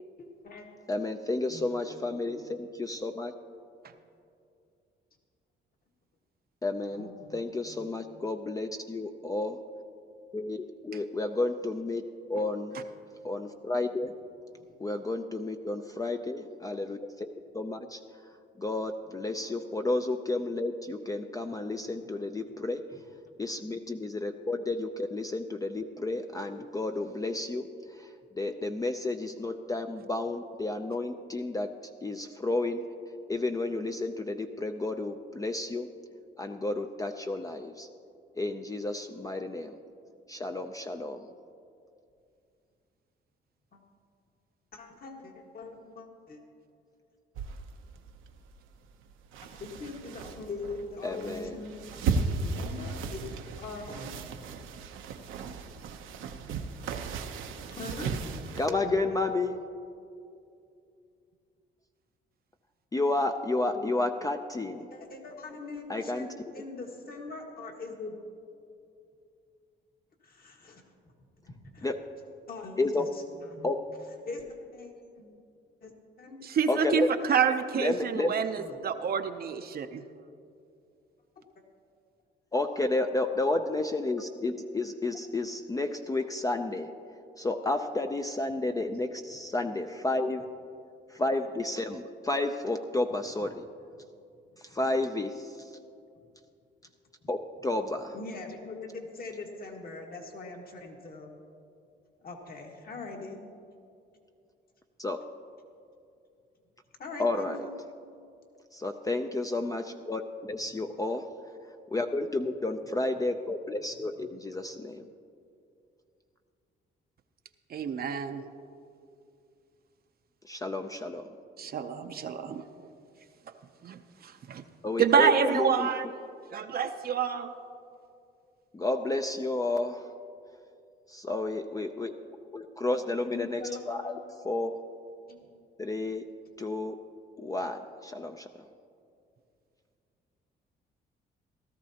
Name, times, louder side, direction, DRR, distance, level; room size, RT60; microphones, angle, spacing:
voice 1, 0.2-0.7 1.5-1.7 2.1-2.6 6.9-7.4 7.8-7.9 14.5-14.7 43.7-43.8 44.7-46.4 49.4-53.2 53.6-54.1 57.7-58.1 58.7-59.0 63.7-63.9 64.9-68.2 70.2-70.8 71.4-71.9 72.5-73.7 74.3-75.3 75.8-76.4 78.0-78.8 98.1-101.3 102.2-103.4 107.0-107.7 133.3-134.2 135.3-135.5, left 3 dB, 50° left, 1 dB, 1.7 m, -42 dB
voice 2, 0.9-3.3 6.6-9.6 10.3-12.0 12.3-12.8 13.2-14.1 14.8-17.3 17.5-18.0 18.6-22.8 23.4-31.7 32.0-32.8 33.3-35.9 36.4-37.9 38.4-39.8 40.3-41.3 51.0-51.6 58.6-59.6 62.9-64.9 65.9-66.3 71.8-72.0 72.8-73.1 73.6-73.8 76.7-77.1 77.8-78.4 82.5-86.9 87.4-90.4 91.1-93.7 94.6-95.7 97.3-98.2 105.0-105.2 107.2-107.7 108.7-111.3 111.9-115.1 120.4-121.3 124.8-125.9 128.7-130.1 131.1-132.1 132.5-134.1 134.5-134.8 135.8-136.3 136.6-137.0 137.4-138.5, left 2 dB, 15° left, 5 dB, 0.5 m, -31 dB
sound 1, 47.4-58.7, right 4 dB, 85° right, 0.8 m, -36 dB
voice 3, 76.5-80.0 117.7-118.4 121.6-122.6 123.8-124.0 124.5-124.6 125.0-126.0 126.5-127.5, right 7 dB, 50° right, 7 dB, 0.6 m, -27 dB
17.0 x 13.0 x 2.9 m, 2.5 s
cardioid pair, 90°, 20 cm